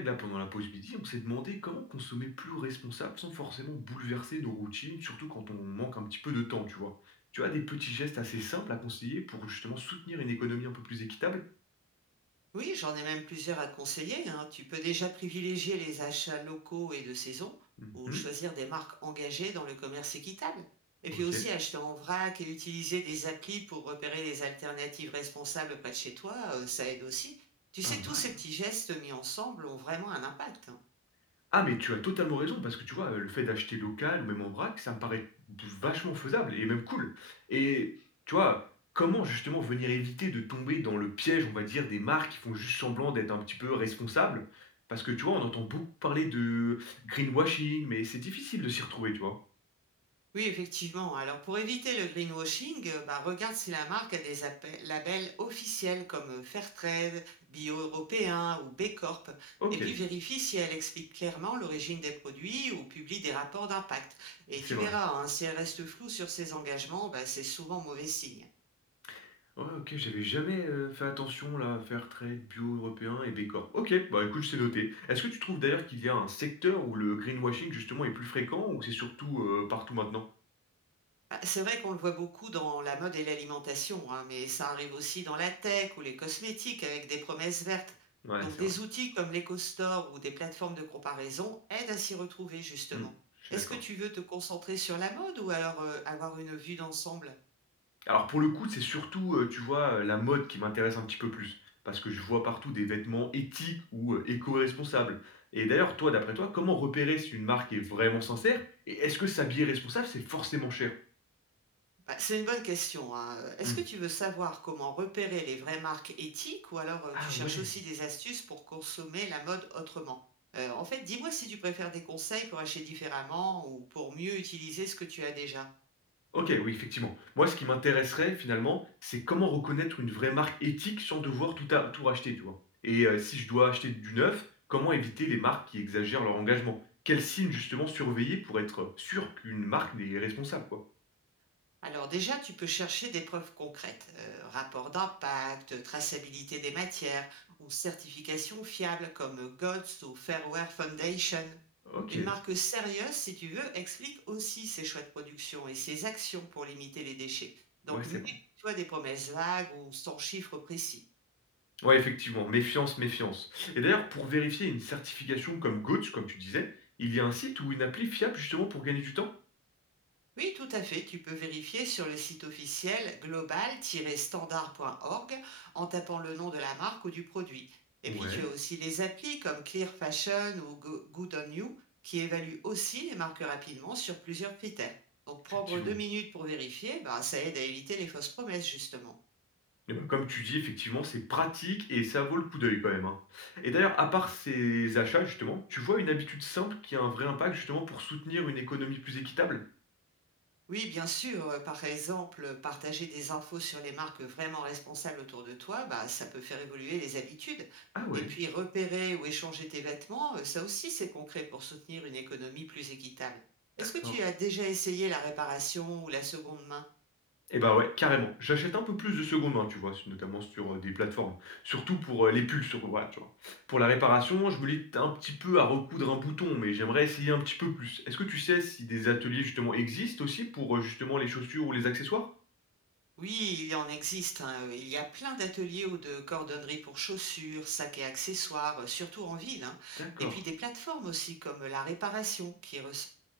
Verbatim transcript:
Là, pendant la pause midi, on s'est demandé comment consommer plus responsable sans forcément bouleverser nos routines, surtout quand on manque un petit peu de temps, tu vois. Tu as des petits gestes assez simples à conseiller pour justement soutenir une économie un peu plus équitable? Oui, j'en ai même plusieurs à te conseiller, hein. Tu peux déjà privilégier les achats locaux et de saison ou Mhm. choisir des marques engagées dans le commerce équitable. Et puis Ok. aussi acheter en vrac et utiliser des applis pour repérer les alternatives responsables près de chez toi, euh, ça aide aussi. Tu sais, Pas tous ces mal. petits gestes mis ensemble ont vraiment un impact, hein. Ah, mais tu as totalement raison, parce que tu vois, le fait d'acheter local ou même en vrac, ça me paraît vachement faisable et même cool. Et tu vois, comment justement venir éviter de tomber dans le piège, on va dire, des marques qui font juste semblant d'être un petit peu responsables? Parce que tu vois, on entend beaucoup parler de greenwashing, mais c'est difficile de s'y retrouver, tu vois. Oui, effectivement. Alors, pour éviter le greenwashing, euh, bah, regarde si la marque a des appel- labels officiels comme euh, Fairtrade, Bio Européen ou B Corp. Et Ok, puis, vérifie si elle explique clairement l'origine des produits ou publie des rapports d'impact. Et c'est tu vrai. verras, hein, si elle reste floue sur ses engagements, bah, c'est souvent mauvais signe. Ouais, OK, j'avais jamais, heu, fait attention là, Fairtrade, bio européen et B Corp. OK, bah, écoute, c'est noté. Est-ce que tu trouves d'ailleurs qu'il y a un secteur où le greenwashing justement est plus fréquent ou c'est surtout, heu, partout maintenant? Bah, c'est vrai qu'on le voit beaucoup dans la mode et l'alimentation, hein, mais ça arrive aussi dans la tech ou les cosmétiques avec des promesses vertes. Ouais, Donc c'est vrai. des outils comme l'EcoStore ou des plateformes de comparaison aident à s'y retrouver Mmh, justement. je suis Est-ce que d'accord. tu veux te concentrer sur la mode ou alors euh, avoir une vue d'ensemble? Alors pour le coup, c'est surtout, heu, tu vois, heu, la mode qui m'intéresse un petit peu plus. Parce que je vois partout des vêtements éthiques ou, heu, éco-responsables. Et d'ailleurs, toi, d'après toi, comment repérer si une marque est vraiment sincère? Et est-ce que s'habiller responsable, c'est forcément cher? Bah, c'est une bonne question, hein. Est-ce que Mmh. tu veux savoir comment repérer les vraies marques éthiques ou alors euh, tu Ah cherches ouais! aussi des astuces pour consommer la mode autrement? Euh, en fait, dis-moi si tu préfères des conseils pour acheter différemment ou pour mieux utiliser ce que tu as déjà. OK, oui, effectivement. Moi, ce qui m'intéresserait finalement, c'est comment reconnaître une vraie marque éthique sans devoir tout a tout racheter, tu vois? Et heu, si je dois acheter du neuf, comment éviter les marques qui exagèrent leur engagement? Quels signes justement surveiller pour être sûr qu'une marque est responsable, quoi? Alors déjà, tu peux chercher des preuves concrètes, euh, rapport d'impact, traçabilité des matières ou certification fiable comme G O T S ou Fairware Foundation. Une OK. marque sérieuse, si tu veux, explique aussi ses choix de production et ses actions pour limiter les déchets. Ouais, Donc, c'est vrai. méfie-toi des promesses vagues ou sans chiffres précis. Ouais, effectivement, méfiance, méfiance. Et d'ailleurs, pour vérifier une certification comme G O T S, comme tu disais, il y a un site ou une appli fiable justement pour gagner du temps? Oui, tout à fait. Tu peux vérifier sur le site officiel global-standard point org en tapant le nom de la marque ou du produit. Et puis, tu as Ouais. aussi les applis comme Clear Fashion ou Go- Good on You qui évaluent aussi les marques rapidement sur plusieurs critères. Donc, prendre deux Effectivement. minutes pour vérifier, bah, ça aide à éviter les fausses promesses, justement. Et bah, comme tu dis, effectivement, c'est pratique et ça vaut le coup d'œil quand même, hein. Et d'ailleurs, à part ces achats, justement, tu vois une habitude simple qui a un vrai impact justement pour soutenir une économie plus équitable? Oui, bien sûr. euh, Par exemple, partager des infos sur les marques vraiment responsables autour de toi, bah, ça peut faire évoluer les habitudes. Ah Et ouais, puis, repérer ou échanger tes vêtements, euh, ça aussi, c'est concret pour soutenir une économie plus équitable. Est-ce que tu d'accord. as déjà essayé la réparation ou la seconde main? Et bah ouais, carrément. J'achète un peu plus de seconde main, tu vois, s- notamment sur euh, des plateformes. Surtout pour euh, les pulls, sur, voilà, tu vois. Pour la réparation, je me limite un petit peu à recoudre un bouton, mais j'aimerais essayer un petit peu plus. Est-ce que tu sais si des ateliers justement existent aussi pour euh, justement les chaussures ou les accessoires? Oui, il en existe, hein. Il y a plein d'ateliers ou de cordonnerie pour chaussures, sacs et accessoires, euh, surtout en ville, hein. Et puis D'accord. des plateformes aussi comme la réparation qui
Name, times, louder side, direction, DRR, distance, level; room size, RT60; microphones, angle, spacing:
voice 1, 0.0-6.9 7.3-11.4 17.8-18.2 21.3-21.4 27.8-28.2 31.5-35.2 35.6-37.9 38.3-38.6 39.0-49.3 59.6-59.9 64.6-64.9 69.1-69.3 69.6-80.2 88.2-88.5 92.9-93.1 93.5-93.6 98.1-101.5 101.8-108.6 108.9-110.9 113.6-113.8 117.1-117.7 126.3-132.5 132.8-134.4 134.7-136.7 137.1-140.6 151.9-152.3 157.9-158.1 161.8-166.6 167.0-169.3 178.1-178.4 185.7-185.9 189.9-199.6 207.9-208.3 213.8-214.1 217.5-232.3 240.0-240.3, left 3 dB, 75° left, 6 dB, 0.5 m, -32 dB
voice 2, 12.5-17.5 17.9-20.6 21.0-27.3 27.7-30.8 50.3-59.5 59.8-68.5 81.3-87.8 88.4-93.1 93.5-97.4 112.1-120.2 120.5-125.7 141.8-151.6 152.1-157.5 157.8-158.3 158.6-161.0 170.4-181.7 182.0-184.9 185.3-189.1 200.7-207.9 208.1-213.4 213.8-216.8 233.2-243.1, right 5 dB, 85° right, 6 dB, 0.5 m, -37 dB
3.5 x 2.1 x 2.9 m, 0.38 s
head